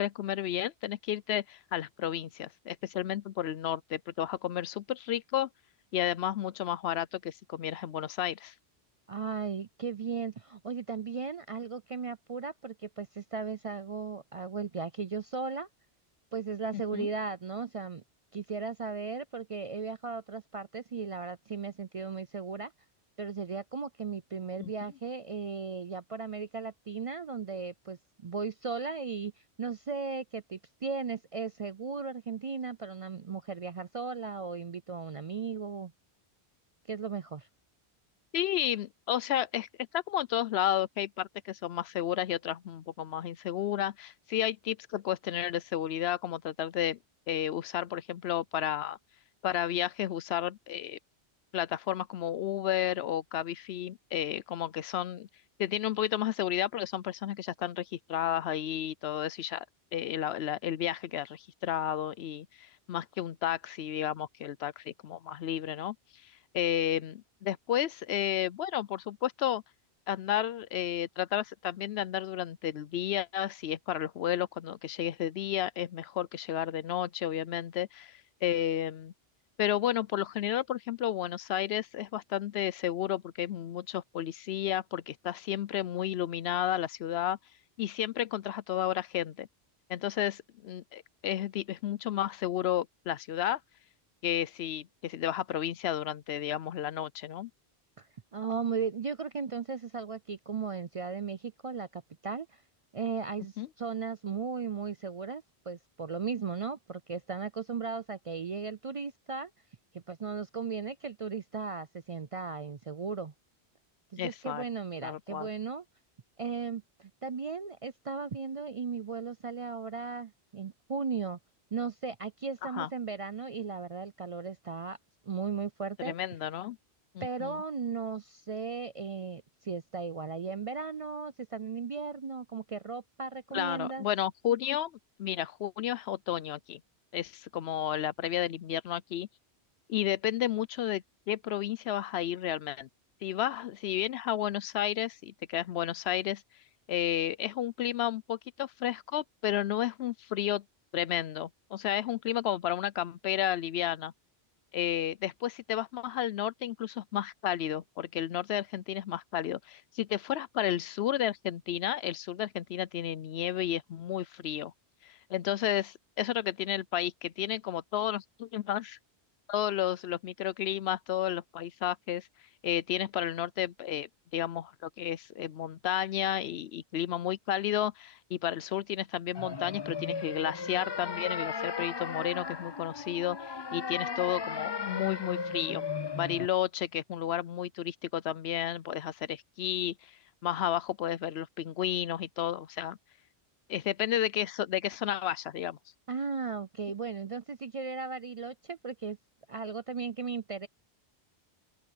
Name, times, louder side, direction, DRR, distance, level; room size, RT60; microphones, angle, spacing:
voice 1, 0.0-5.5 5.9-8.5 16.7-17.1 24.6-24.7 38.3-39.7 39.9-47.0 47.3-49.0 49.4-51.0 51.5-55.3 55.6-59.6 59.9-66.0 66.5-69.6 70.1-79.1 79.6-87.4 87.8-89.5 89.9-93.6 94.2-97.5 103.6-103.7 114.2-114.6 115.0-115.5 122.7-122.9 126.0-126.8 127.1-127.6 133.5-134.9 135.2-136.8 137.1-139.3 139.9-142.9 143.2-146.4 146.9-150.6 150.9-154.1 154.7-164.7 165.0-169.0 169.5-172.3 172.6-185.8 186.2-190.2 190.4-193.0 193.7-195.8, left 11 dB, 75° left, 0.8 m, -32 dB
voice 2, 9.1-15.7 16.3-18.0 18.3-22.7 23.2-29.3 29.6-35.9 36.9-37.5 98.0-98.1 98.3-102.5 102.9-109.5 109.9-113.3 114.1-115.8 116.4-121.4 121.7-125.0 125.3-126.2 127.2-134.0 196.1-199.2 199.5-200.7, right 5 dB, 45° right, 0.5 m, -36 dB
sound 1, 179.4-186.5, left 5 dB, 40° left, 0.3 m, -36 dB
open air
omnidirectional pair, 1.1 m